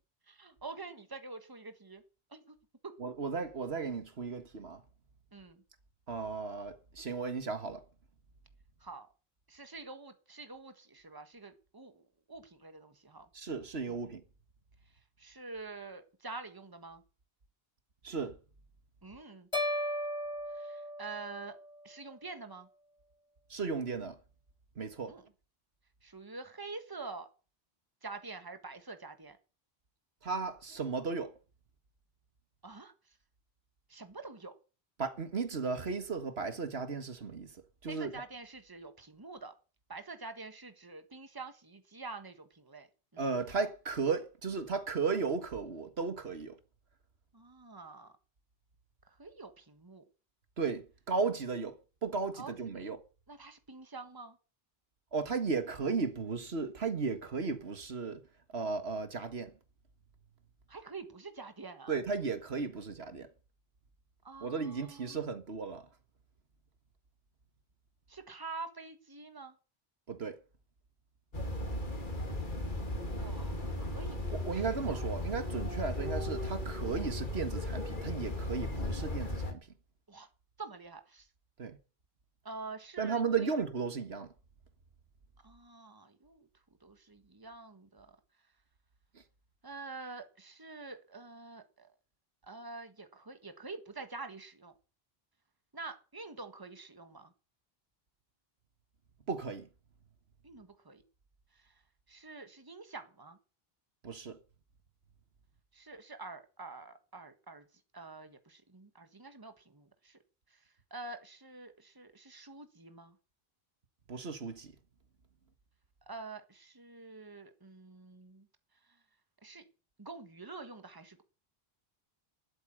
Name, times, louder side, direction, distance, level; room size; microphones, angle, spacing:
voice 1, 0.3-2.0 2.3-2.4 5.3-5.6 8.8-9.1 9.5-12.0 12.3-13.3 13.9-14.0 15.2-17.0 19.0-19.5 20.5-21.6 21.8-22.7 25.1-25.2 26.0-27.3 28.0-29.4 32.6-32.9 33.9-34.5 37.8-39.5 39.9-42.9 43.1-43.2 47.3-48.1 49.2-50.0 52.4-52.9 53.3-54.4 60.7-62.0 64.2-65.1 68.1-69.5 73.0-75.0 75.7-75.8 80.1-80.3 80.6-81.3 82.4-83.5 85.4-86.5 86.8-88.2 89.6-91.9 92.5-94.7 95.7-97.3 100.4-101.0 102.1-103.4 105.7-107.6 107.9-110.2 110.9-113.1 116.1-118.5 119.4-119.6 120.0-121.2, right 3 dB, 20° right, 1.5 m, -47 dB
voice 2, 3.0-4.8 6.1-7.8 13.3-14.2 18.0-18.4 23.5-24.2 24.8-25.1 30.2-31.3 35.0-37.6 37.8-38.2 43.2-46.6 50.6-53.0 55.1-58.2 58.5-59.5 61.9-63.3 64.4-65.9 70.1-70.4 74.3-79.7 81.6-81.8 83.0-84.3 89.1-89.2 99.3-99.7 104.0-104.4 114.1-114.7, right 5 dB, 85° right, 1.9 m, -35 dB
sound 1, 19.5-21.8, left 1 dB, 30° left, 2.6 m, -36 dB
sound 2, 71.3-79.5, left 1 dB, 50° left, 2.7 m, -36 dB
12.0 x 8.3 x 8.9 m
omnidirectional pair, 1.0 m